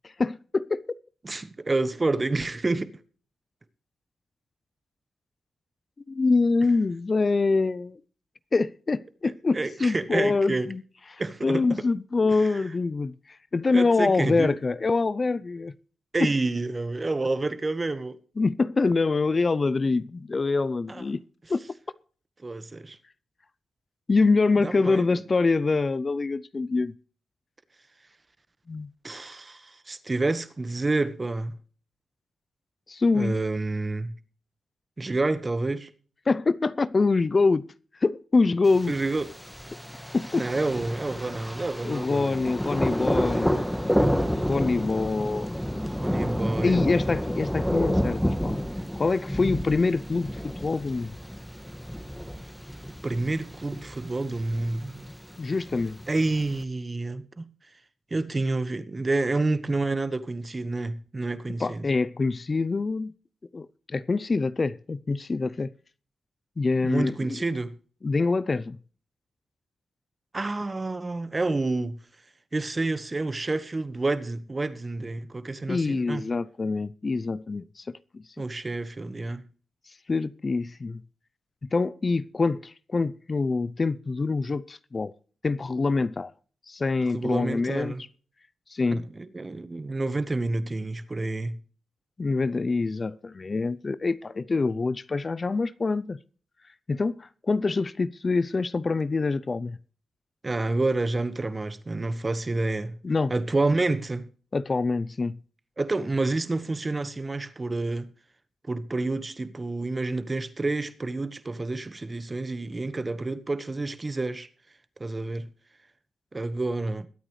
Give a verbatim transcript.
É o Sporting. Hum, Zé. O É que é Sporting. que O Sporting, mano. Então não é Pode o ser quem? Alverca, é o Alverca. Aí, é o Alverca mesmo. Não, é o Real Madrid. É o Real Ah, Madrid. poças. E o melhor marcador Também. da história da, da Liga dos Campeões. Se tivesse que dizer, pá. Sui. hum, Jogai, talvez. Os GOAT. Os GOAT. Jogou. Não, é o, é o Ronaldo. É o O Ronaldo. Rony, Ronnie Boy. Ronnie Boy. Ronnie Boy. E esta aqui, esta aqui não acertas, pá. Qual é que foi o primeiro clube de futebol do mundo? Primeiro clube de futebol do mundo. Justamente. Ei, pá. Eu tinha ouvido. É é um que não é nada conhecido, não é? Não é Pá, conhecido. é conhecido. É conhecido até. É conhecido até. E é Muito conhecido? de Inglaterra. Ah, é o. Eu sei, eu sei. É o Sheffield Weds- Wednesday. Qualquer cena assim, não? Exatamente, exatamente. É Certíssimo. o Sheffield, yeah. Certíssimo. Então, e quanto, quanto tempo dura um jogo de futebol? Tempo regulamentar. Sem Regulamentar. prolongamentos. Sim, eh, noventa minutinhos por aí. noventa, exatamente. Epá, então eu vou despachar já umas quantas. Então, quantas substituições estão permitidas atualmente? Ah, agora já me tramaste, mano, não faço ideia. Não, Atualmente. atualmente sim. Então, mas isso não funciona assim mais por, eh, por períodos, tipo, imagina, tens três períodos para fazer substituições e, e em cada período podes fazer as que quiseres. Estás a ver? Agora,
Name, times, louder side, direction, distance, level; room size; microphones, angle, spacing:
voice 1, 0.0-0.8 6.1-8.0 8.5-10.8 11.1-15.7 16.2-16.3 18.4-21.2 21.5-21.6 24.1-26.9 28.7-28.9 32.9-33.4 36.3-37.7 38.0-38.9 40.1-40.5 41.8-43.6 44.3-45.5 46.6-48.6 49.0-51.1 55.4-56.0 61.6-63.1 63.5-65.7 66.6-67.4 68.0-68.8 75.7-78.2 80.1-81.0 81.7-85.1 85.4-86.3 86.7-87.9 88.7-89.1 92.2-96.2 96.9-99.8 103.0-103.3 104.5-105.4, left 3 dB, 40° left, 0.6 m, -25 dB
voice 2, 1.2-2.9 9.2-10.7 11.2-11.8 12.4-12.5 13.7-14.5 16.1-18.2 20.9-21.0 22.4-23.0 24.6-25.2 29.0-31.5 33.1-34.1 35.0-35.9 38.9-39.3 40.3-42.3 45.9-46.8 53.0-55.1 56.1-57.5 58.1-61.8 66.8-67.7 70.3-72.0 72.5-76.3 78.4-79.4 87.1-88.0 88.9-91.6 100.4-103.0 103.3-104.3 105.8-108.1 108.7-114.5 115.0-115.5 116.3-117.1, right 2 dB, 30° right, 1.4 m, -29 dB
Thunder, 38.6-56.6, equal, 5° left, 1.8 m, -30 dB
22.0 x 8.8 x 3.2 m
cardioid pair, 55°, 0 cm